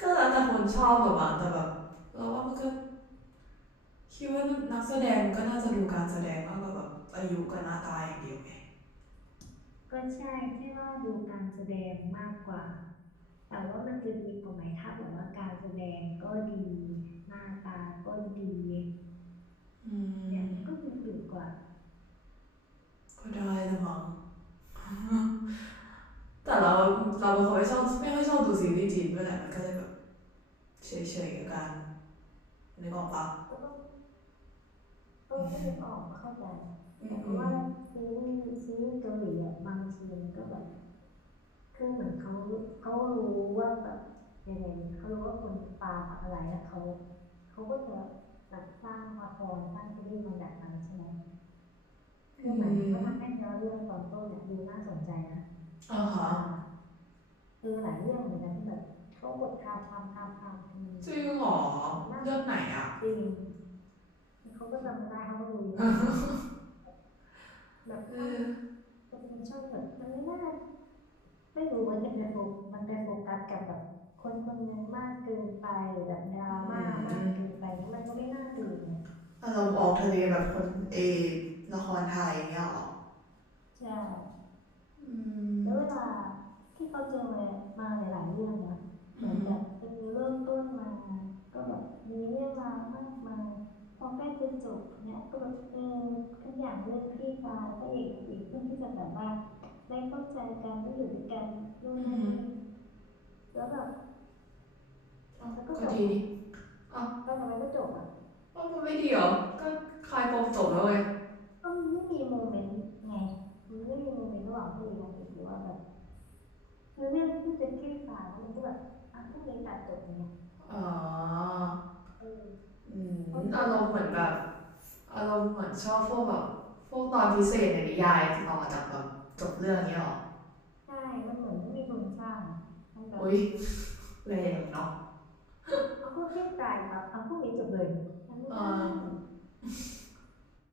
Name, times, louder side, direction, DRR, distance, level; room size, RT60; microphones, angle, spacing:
voice 1, 0.0-1.6 2.1-2.7 4.1-6.8 7.1-8.6 19.8-20.6 23.3-24.1 24.7-26.0 26.4-29.7 30.8-31.8 32.8-33.3 35.4-35.7 37.0-37.6 52.4-53.1 55.9-56.4 61.1-61.9 62.2-62.9 65.8-66.4 67.3-67.5 68.1-68.5 76.5-77.3 79.4-81.3 81.7-82.9 85.0-85.7 89.2-89.5 101.9-102.3 105.4-106.2 106.9-107.1 108.5-109.7 110.0-111.0 120.7-121.7 122.8-124.3 125.1-126.4 126.9-129.0 129.4-130.2 133.2-134.9 135.6-135.8 138.5-138.9 139.6-140.0, equal, 15° right, -9 dB, 0.7 m, -30 dB
voice 2, 9.9-12.8 13.5-17.0 17.3-18.9 20.3-21.5 33.5-33.9 35.3-36.7 37.1-37.6 37.9-40.6 41.7-44.0 44.5-47.0 47.6-48.1 48.5-51.2 52.4-55.4 55.9-56.6 57.6-58.8 59.2-61.1 61.9-62.3 63.0-63.5 64.4-66.2 67.8-68.4 69.1-70.6 71.5-73.8 74.2-79.0 83.8-84.3 85.6-86.3 86.8-88.8 89.2-93.6 94.0-99.4 99.6-102.5 103.5-103.9 105.6-106.1 107.3-108.0 110.5-110.8 111.6-113.4 113.7-115.8 117.0-118.8 119.1-120.3 122.2-122.6 123.3-124.4 130.9-132.6 132.9-133.2 136.0-139.2, left 2 dB, 80° left, 0 dB, 0.5 m, -37 dB
2.2 x 2.1 x 3.1 m, 1.0 s
head